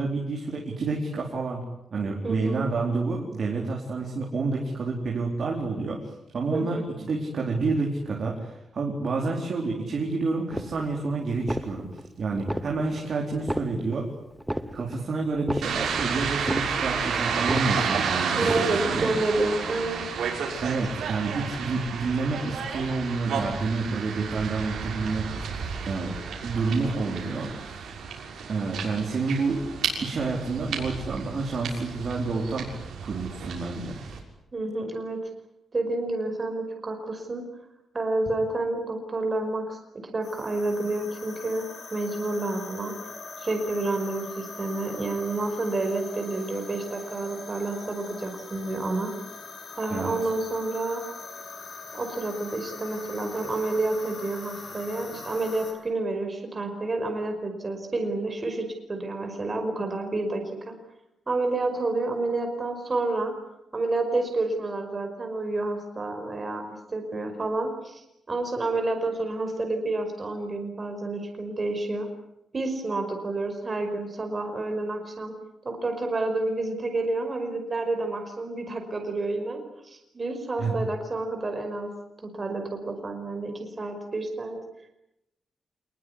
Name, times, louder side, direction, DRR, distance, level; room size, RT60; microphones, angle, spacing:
voice 1, 0.0-1.6 1.9-11.9 12.2-14.1 14.7-19.1 20.6-25.3 25.5-26.1 26.4-27.5 28.5-32.7 33.0-34.0 49.9-50.1 80.6-80.8, right 3 dB, 45° right, -1 dB, 4.5 m, -29 dB
voice 2, 2.2-2.6 6.5-6.9 18.3-20.1 34.5-35.2 35.7-37.5 37.9-41.7 41.9-43.1 43.4-49.1 49.8-51.0 51.9-60.8 61.3-63.3 63.7-72.1 72.5-75.3 75.6-81.9 82.2-84.6, right 2 dB, 25° right, 5 dB, 5.3 m, -29 dB
pens in metal tin loop, 10.5-11.1 11.3-12.1 12.4-13.1 13.3-14.1 14.4-15.1 15.3-16.1 16.4-17.1 17.3-18.1 18.4-19.1, equal, 5° right, 1.0 m, -33 dB
sound 1, 15.6-34.2, right 6 dB, 80° right, 6.6 m, -31 dB
sound 2, 40.2-55.7, left 4 dB, 50° left, 7.2 m, -42 dB
27.5 x 20.5 x 9.9 m, 0.85 s
wide cardioid pair, 165°, 0 cm